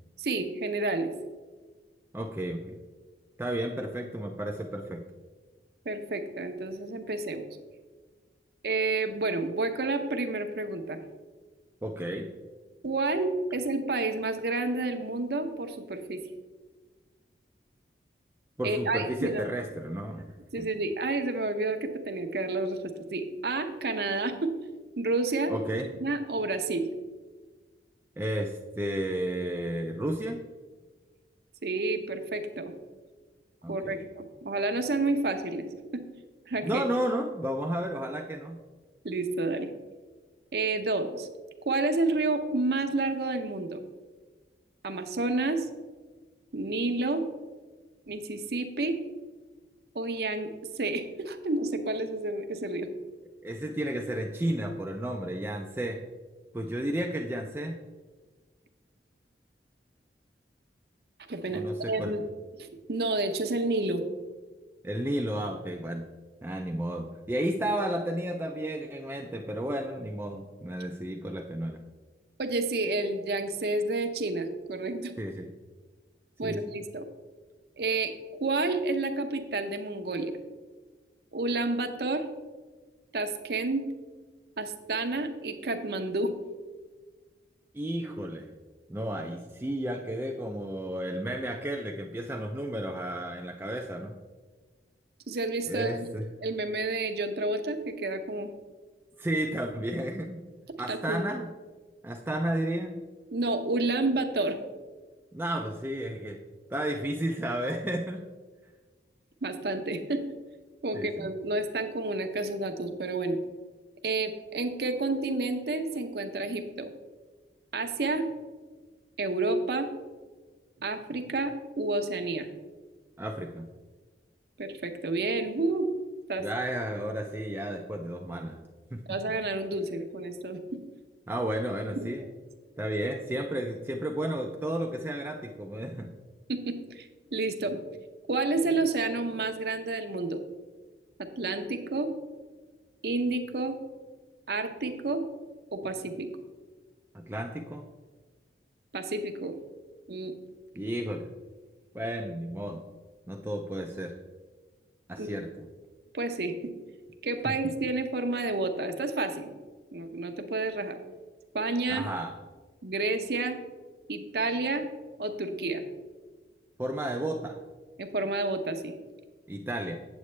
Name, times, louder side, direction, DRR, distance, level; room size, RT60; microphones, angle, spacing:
voice 1, 0.2-1.1 5.9-7.4 8.6-11.0 12.8-16.2 18.6-19.4 20.5-24.5 25.0-25.6 26.0-26.9 31.6-32.7 33.7-35.7 35.9-36.0 36.5-36.8 39.0-39.7 40.5-41.3 41.7-43.8 44.8-45.7 46.5-47.2 48.1-49.0 49.9-50.5 50.8-52.9 61.3-62.3 62.6-64.0 72.4-75.1 76.4-77.0 77.8-78.1 78.4-80.3 81.3-82.3 83.1-83.8 84.6-86.3 95.3-96.1 96.4-98.5 100.9-101.2 103.3-104.6 109.4-110.2 110.8-113.4 114.0-116.9 117.7-118.3 119.2-119.9 120.8-122.5 124.6-125.9 126.3-126.5 129.1-130.8 131.9-132.1 136.5-137.8 138.3-140.4 141.2-142.1 143.0-143.8 144.5-145.2 145.7-146.3 148.9-149.5 150.1-150.3 155.2-155.3 156.1-156.7 157.2-159.5 159.9-161.0 161.5-162.1 162.8-163.6 164.1-164.9 165.2-165.8 168.0-168.9, right 2 dB, 60° right, 7 dB, 0.7 m, -30 dB
voice 2, 2.1-2.8 3.4-5.0 11.8-12.3 18.6-20.2 20.6-20.7 25.5-25.9 28.2-30.4 33.6-34.1 36.6-38.6 53.4-56.0 56.5-57.8 61.5-62.1 64.8-66.1 66.4-71.8 75.2-75.5 76.4-76.6 87.7-88.5 88.9-94.1 95.7-96.3 99.2-100.4 100.8-101.5 102.0-103.0 105.3-106.4 106.7-108.2 110.9-111.3 123.2-123.7 126.4-129.4 131.3-132.2 132.8-136.1 147.1-147.8 150.7-151.3 151.9-152.9 153.3-154.2 155.1-155.7 157.4-157.7 161.9-162.4 166.8-167.6 169.5-170.0, right 1 dB, 10° right, 2 dB, 0.4 m, -32 dB
8.3 x 8.0 x 3.2 m, 1.4 s
head